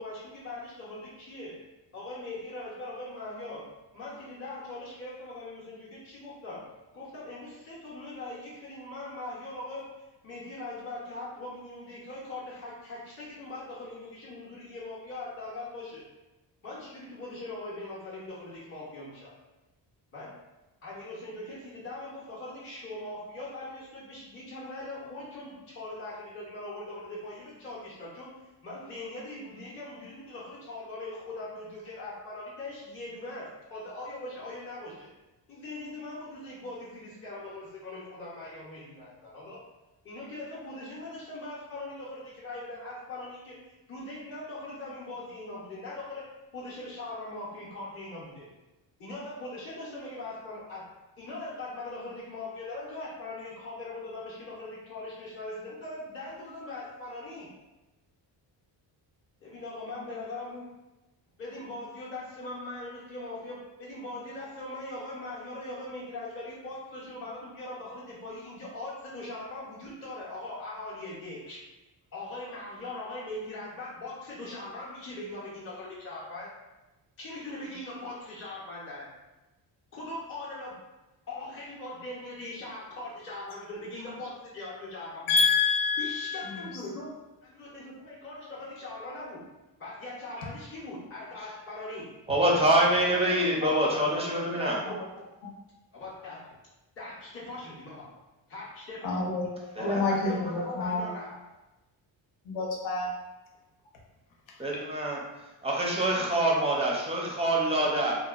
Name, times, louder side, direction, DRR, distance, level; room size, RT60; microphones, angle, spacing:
voice 1, 0.0-1.6 1.9-3.6 3.9-6.6 6.9-16.0 16.6-19.3 20.1-20.3 20.8-28.4 28.6-35.1 35.5-39.6 40.0-46.2 46.5-48.5 49.0-50.9 51.2-57.5 59.4-60.7 61.4-71.6 72.1-76.5 77.2-79.1 79.9-80.7 81.3-85.2 86.0-87.1 87.4-89.4 89.8-92.1 92.5-95.1 95.9-96.4 97.0-98.1 98.5-99.2 99.8-101.3, left 2 dB, 30° left, -8 dB, 0.6 m, -40 dB
voice 2, 85.3-86.7 99.0-101.1 102.5-103.1, left 4 dB, 80° left, -2 dB, 0.8 m, -27 dB
voice 3, 92.3-94.8 99.8-100.0 104.6-105.2 105.6-108.1, right 1 dB, 15° right, -3 dB, 0.5 m, -25 dB
2.9 x 2.1 x 2.3 m, 1.1 s
cardioid pair, 125°, 45 cm